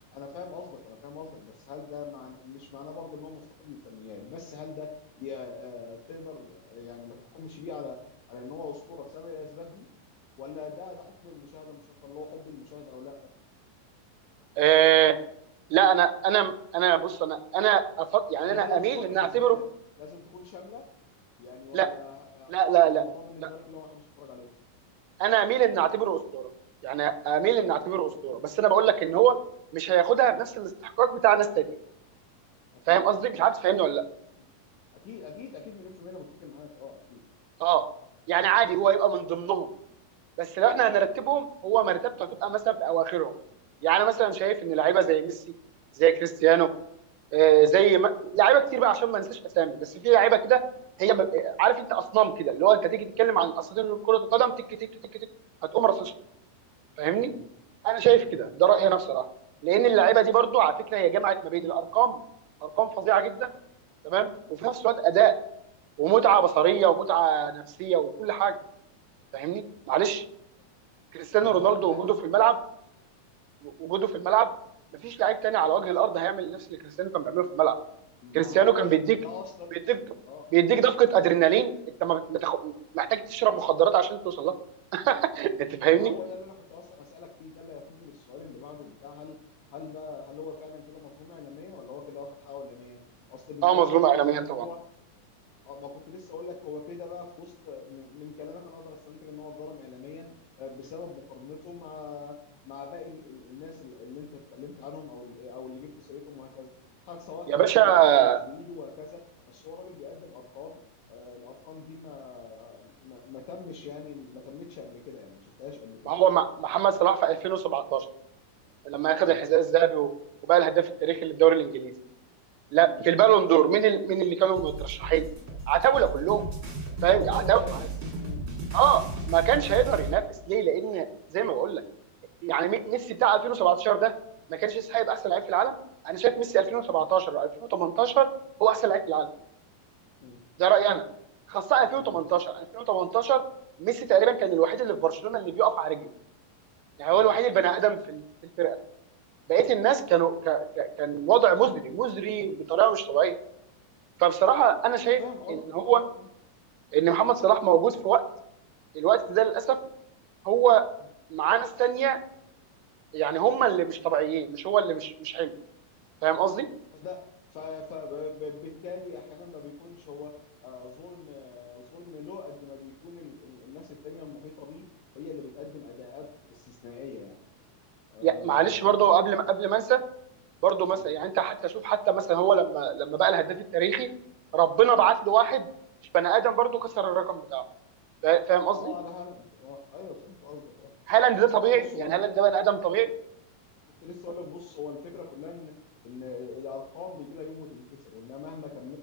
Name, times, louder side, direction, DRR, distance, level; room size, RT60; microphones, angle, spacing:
voice 1, 0.1-8.0 8.3-9.9 10.4-13.3 18.4-19.6 20.0-20.9 21.4-22.5 22.8-24.5 32.7-33.0 34.9-37.2 38.4-38.5 57.2-57.4 58.2-58.4 71.4-72.2 78.2-79.7 80.3-80.5 85.9-89.4 89.7-93.0 93.3-94.8 95.7-102.4 102.7-106.7 107.0-110.8 111.1-116.1 119.2-119.4 122.9-123.0 127.1-128.4 140.2-140.4 142.0-142.2 147.1-147.3 155.0-156.3 166.9-170.4 170.6-174.8 175.2-177.4 178.1-179.2 180.9-181.1 185.4-185.5 188.7-190.9 191.7-192.1 194.0-195.7 196.0-199.0, left 5 dB, 75° left, 1 dB, 1.7 m, -42 dB
voice 2, 14.6-15.2 15.7-19.6 21.7-21.9 22.5-23.1 23.4-23.5 25.2-26.5 26.8-29.4 29.7-31.7 32.9-34.1 37.6-37.9 38.3-39.7 40.4-43.3 43.8-45.3 46.0-46.7 47.3-50.6 51.0-54.5 55.7-56.1 57.0-57.3 57.8-59.3 59.6-62.2 62.6-63.5 64.1-65.4 66.0-68.5 69.3-70.3 71.1-72.6 73.6-74.5 75.0-77.8 78.3-79.2 79.9-80.0 80.5-81.7 82.0-84.5 84.9-86.1 93.6-94.7 107.5-108.4 116.1-118.1 118.9-120.1 120.4-121.9 122.7-125.3 125.7-126.4 127.0-127.6 128.7-131.1 131.3-131.8 132.4-134.1 134.5-135.8 136.1-138.3 138.6-139.3 140.6-141.0 141.5-143.4 143.8-146.1 147.0-148.2 148.6-148.8 149.5-153.4 154.2-155.2 155.5-156.0 156.9-158.2 159.0-159.8 160.5-160.8 161.3-162.2 163.1-165.5 166.2-166.7 178.2-180.0 180.6-184.1 184.5-185.7 186.1-187.6 188.2-188.9 191.1-193.1, right 11 dB, 80° right, 12 dB, 2.0 m, -23 dB
sound 1, 124.5-130.2, right 2 dB, 40° right, 1.7 m, -34 dB
5.8 x 4.7 x 4.2 m, 0.74 s
omnidirectional pair, 4.0 m